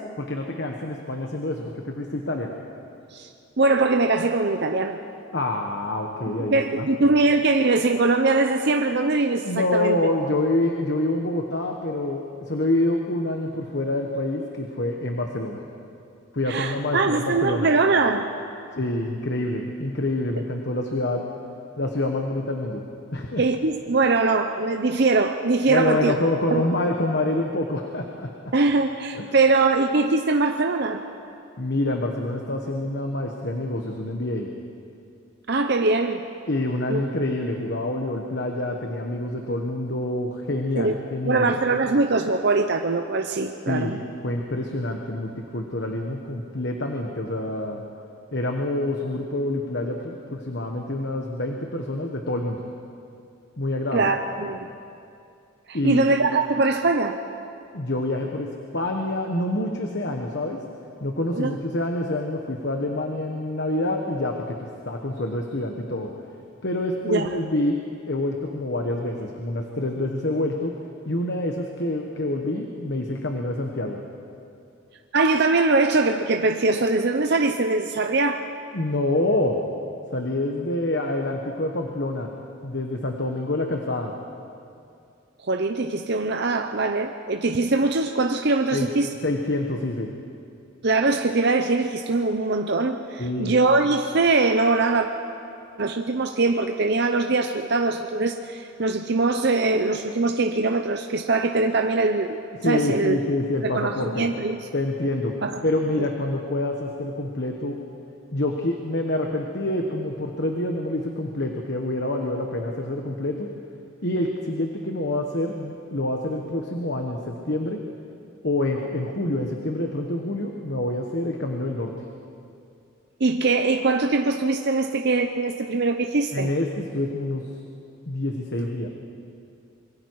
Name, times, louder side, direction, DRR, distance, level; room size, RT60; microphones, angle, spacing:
voice 1, 0.2-2.5 5.3-6.9 9.4-15.6 16.3-17.7 18.8-21.2 21.8-22.8 23.1-23.4 25.7-28.3 29.1-29.4 31.6-34.5 36.5-41.8 43.7-47.8 48.3-52.6 53.6-54.1 55.7-56.1 57.7-58.5 58.7-60.6 61.0-64.5 64.8-66.1 66.6-67.8 68.1-70.7 71.1-74.0 78.7-79.6 80.1-82.3 82.6-84.1 88.7-88.9 89.2-90.1 93.2-93.5 102.6-104.3 104.7-105.3 105.6-107.8 108.3-113.5 114.0-117.8 118.4-121.9 126.3-127.5 128.1-128.9, left 1 dB, 55° left, 2 dB, 1.3 m, -27 dB
voice 2, 3.6-5.0 6.4-10.0 16.5-18.3 23.4-26.1 26.5-26.6 28.5-31.0 35.5-36.3 36.9-37.0 40.8-40.9 41.2-44.0 53.9-54.7 55.7-57.2 61.4-61.5 67.0-67.4 75.1-78.4 85.5-89.1 90.8-95.1 95.8-102.4 102.7-103.2 103.6-104.7 105.4-105.6 106.0-106.1 123.2-126.5, right 3 dB, 55° right, 5 dB, 0.7 m, -22 dB
25.5 x 22.5 x 4.8 m, 2.5 s
head